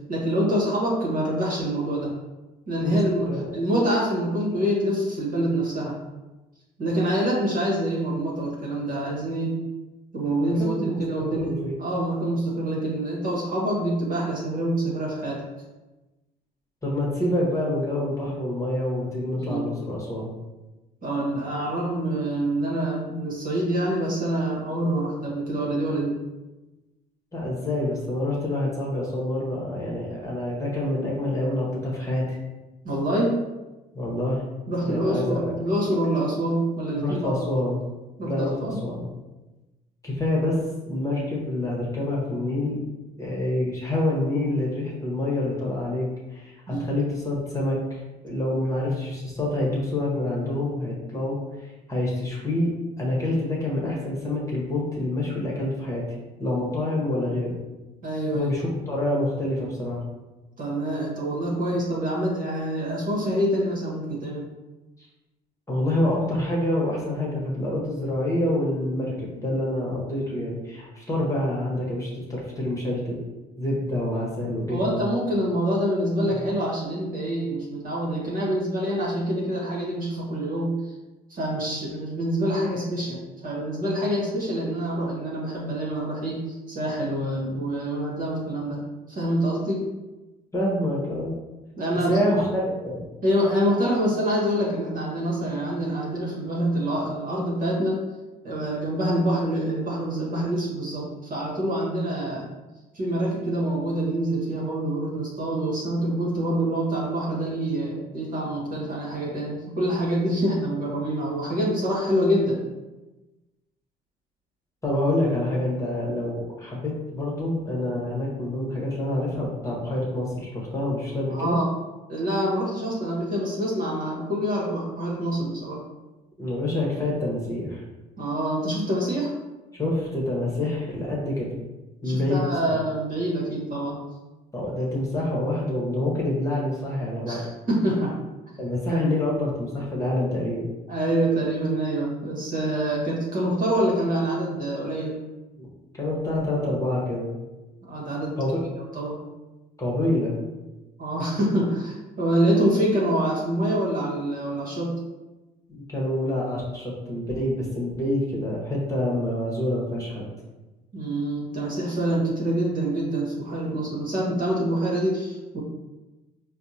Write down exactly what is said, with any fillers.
لكن لو انت واصحابك ما رجحش الموضوع ده، لان هي الم- المتعه في انكم انتوا ايه تلفوا في البلد نفسها. لكن عائلات مش عايزه ايه مرمطه والكلام ده، عايزين ايه تبقوا موجودين في مكان اوتيل كده مستقر والدنيا فيه. اه مكان مستقر. لكن انت واصحابك دي بتبقى احلى سفريه ممكن تسافرها في حياتك. طب ما تسيبك بقى من جو البحر والمية وتيجي نطلع الأقصر وأسوان. اه على الرغم من ان انا من الصعيد يعني، بس انا عمري ما رحت قبل كده ولا دي ولا دي. لا ازاي بس، انا رحت لواحد صاحبي أسوان مرة، يعني انا ده كان من اجمل الايام اللي قضيتها في حياتي. والله. والله. رحت بجد عايز الاقصر أ... الاقصر ولا اسوان ولا الاثنين رحت مع بعض؟ أسوان. رحت لا رحت اسوان. أسوان. كفاية بس المركب اللي هتركبها في النيل، آه، هوا النيل، ريحة المية اللي طالعة عليك هتخليك تصطاد سمك. لو ما عرفتش تصطاد هيدوك سمك من عندهم، هيطلعوا هيستشويه. انا اكلت ده كان من احسن السمك البلطي المشوي اللي اكلته في حياتي، لا مطاعم ولا غيره. ايوه هما ايوه. بيشوفوا بطريقة مختلفة بصراحة. طب طب والله كويس. طب يا عم يعني اسوان فيها ايه تاني مثلا ممكن يتعمل؟ والله هو اكتر حاجة واحسن حاجة كانت الارض الزراعية والمركب، ده اللي انا قضيته يعني. فطار بقى عندك يا باشا، تفطر فطير مشلتت، زبدة وعسل هو انت وجبنة. ممكن الموضوع ده بالنسبه لك حلو عشان انت ايه مش متعود، لكن انا بالنسبه لي انا عشان كده كده الحاجه دي بشوفها كل يوم. فمش مش بالنسبه لي حاجه سبيشال. فبالنسبه لي حاجه سبيشال ان انا اروح، ان انا بحب دايما اروح ايه ساحل و... و... والغردقه والكلام ده. فاهم انت قصدي؟ فاهمك اه. انا بس هي بصراحه مختلفة. هي هي مختلفه. بس انا عايز اقول لك ان احنا عندنا اصلا يعني عندنا عندنا في البلد الع- الارض بتاعتنا جنبها البحر البحر البحر الاسود بالظبط. فعلى طول عندنا في مراكب كده موجوده بننزل فيها برضه بنروح نصطاد. والسمك البلطي برضه اللي هو بتاع البحر ده ليه ليه طعم مختلف عن اي حاجه تاني. فكل الحاجات دي احنا مجربينها وحاجات بصراحه حلوه جدا. طب هقول لك على حاجة، انت لو حبيت برضو، انا هناك من ضمن الحاجات اللي انا عارفها بتاع بحيرة ناصر، رحتها شفتها قبل كده. اه لا ما رحتش اصلا قبل كده، بس بسمع مع كله يعرف بحيره ناصر بصراحه. يا باشا كفاية التماسيح. اه انت شفت تماسيح؟ شفت تماسيح لقد كده من بعيد بصراحة. شفتها من بعيد اكيد طبعا. طب ده تمساح لوحده ده ممكن يبلعني صاحي على بعض. تمساح النيل أكبر تمساح في العالم تقريبا. ايوه تقريبا ايوه. بس آه، كانت كانوا كتار ولا كانوا يعني عدد آه، قليل؟ كانوا بتاع تلاتة أربعة كده. اه ده عدد قب- كبير يعتبر. قبيلة. اه لقيتهم فين؟ كانوا في المية ولا على ال- ولا على الشط؟ كانوا لا على الشط من بعيد، بس من بعيد كده في حتة معزولة ما فيهاش حد. امم تماسيح فعلا كتيرة جدا جدا في بحيرة ناصر من ساعة ما اتعملت البحيرة دي.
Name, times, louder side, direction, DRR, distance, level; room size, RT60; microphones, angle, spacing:
voice 1, 0.1-2.1 2.7-6.0 6.8-9.6 10.1-11.5 11.8-15.4 19.3-19.6 21.0-26.2 32.8-33.3 34.7-37.4 38.2-38.8 46.7-47.1 58.0-58.5 60.6-64.5 74.7-80.7 81.3-89.8 91.8-92.2 93.2-98.0 98.4-102.5 102.9-112.6 121.3-121.7 122.1-125.8 128.2-129.3 132.0-134.0 137.3-138.1 138.9-139.0 140.9-145.1 147.8-148.4 148.9-149.2 151.0-155.0 160.9-165.6, right 1 dB, 45° right, -4 dB, 1.3 m, -26 dB
voice 2, 3.3-3.6 10.4-11.7 16.8-20.3 27.3-32.4 33.9-34.4 34.8-35.5 36.9-37.8 38.2-39.1 40.0-40.6 40.8-42.8 43.2-52.7 53.0-56.0 56.4-57.6 58.3-60.0 65.7-73.2 73.6-75.0 90.5-91.3 92.1-93.1 114.8-121.6 126.4-127.8 129.8-131.6 132.0-132.8 134.5-137.4 138.6-140.7 145.6-145.7 145.9-147.3 148.3-148.6 149.8-150.3 155.9-160.3, left 1 dB, 15° left, -4 dB, 1.3 m, -27 dB
4.3 x 2.3 x 2.8 m, 1.1 s
hypercardioid pair, 60°, 20 cm